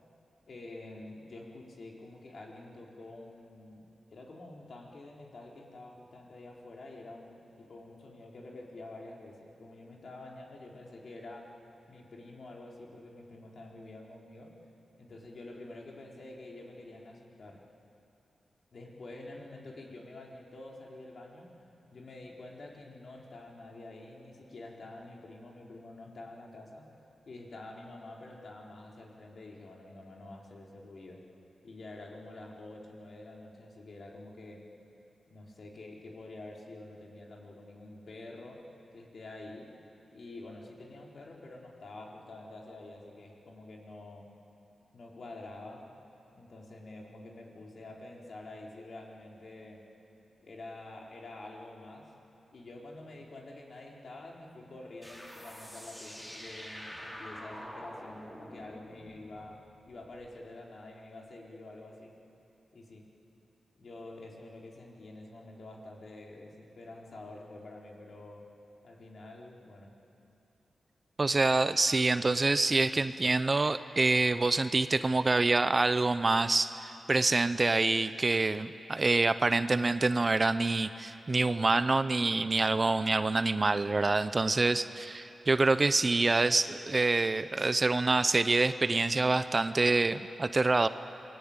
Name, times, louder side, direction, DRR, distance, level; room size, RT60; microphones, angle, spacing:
voice 1, 0.5-11.6 11.9-14.6 15.0-17.7 18.7-21.5 21.9-26.9 27.3-31.3 31.6-34.7 35.3-39.8 40.1-44.3 44.9-45.9 46.3-49.9 50.4-52.1 52.5-62.2 62.7-63.1 63.8-68.5 68.8-70.0, left 2 dB, 60° left, -1 dB, 4.4 m, -48 dB
sound 1, 55.0-60.3, equal, 15° left, 6.2 m, -46 dB
voice 2, 71.2-90.9, right 3 dB, 35° right, 12 dB, 0.7 m, -26 dB
28.0 x 22.5 x 9.0 m, 2.8 s
wide cardioid pair, 100°, 0 cm